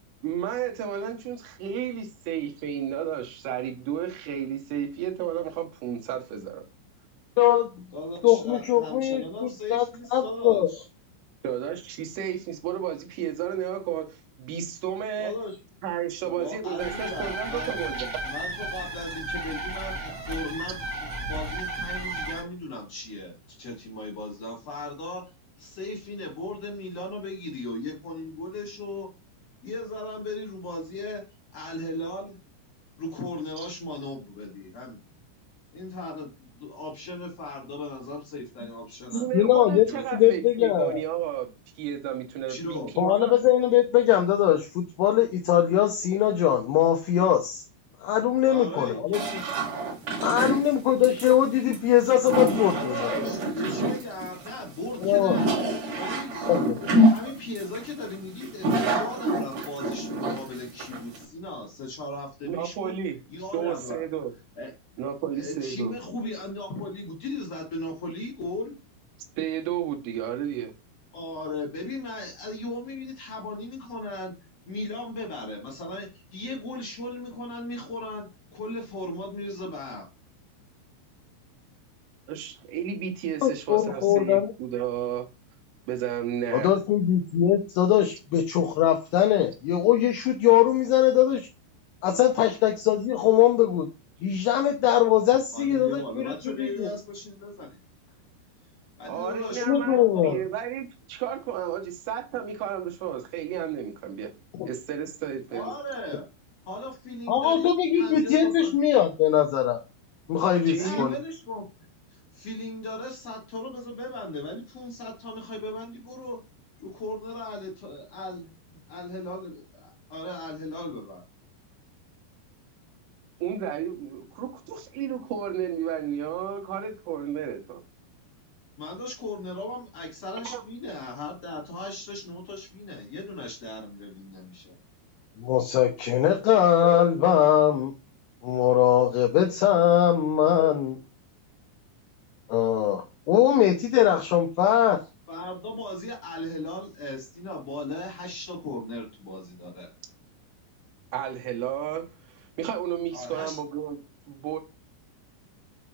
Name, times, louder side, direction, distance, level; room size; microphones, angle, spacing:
voice 1, 0.2-6.6 11.4-15.3 15.8-18.2 39.1-41.5 41.8-43.3 62.4-63.2 63.5-64.3 65.0-65.9 69.4-70.7 82.3-85.3 85.9-86.7 99.1-104.3 104.7-105.7 110.7-111.1 123.4-127.8 130.4-130.6 151.1-154.6, right 10 dB, 75° right, 2.9 m, -32 dB
voice 2, 7.4-7.7 8.2-9.8 10.1-10.7 39.3-39.9 40.1-41.0 43.0-47.6 48.0-49.2 50.2-53.1 55.0-55.4 56.5-56.9 83.4-84.5 86.5-91.5 92.0-93.9 94.2-96.9 99.6-100.4 104.6-104.7 107.3-109.8 110.3-111.2 135.4-137.9 138.4-141.0 142.5-145.0, left 12 dB, 85° left, 2.4 m, -21 dB
voice 3, 7.9-10.9 15.2-15.6 16.2-17.7 18.2-20.8 21.3-25.2 25.6-29.1 29.6-31.2 31.5-32.4 33.0-35.0 35.7-39.4 39.9-40.2 42.5-42.9 48.4-49.3 52.7-55.6 56.0-56.6 57.0-62.9 63.3-64.0 64.6-64.7 65.3-68.7 71.1-74.3 74.6-80.1 95.5-97.8 99.0-100.5 105.5-106.3 106.6-107.7 108.0-108.7 110.7-111.6 112.3-116.4 116.8-121.2 128.8-134.7 145.3-149.9 153.1-153.6, left 1 dB, 60° left, 1.7 m, -37 dB
sound 1, 16.8-22.4, right 2 dB, 40° right, 1.1 m, -34 dB
sound 2, 49.1-61.2, right 1 dB, 60° right, 1.8 m, -27 dB
7.3 x 4.8 x 3.0 m
omnidirectional pair, 5.5 m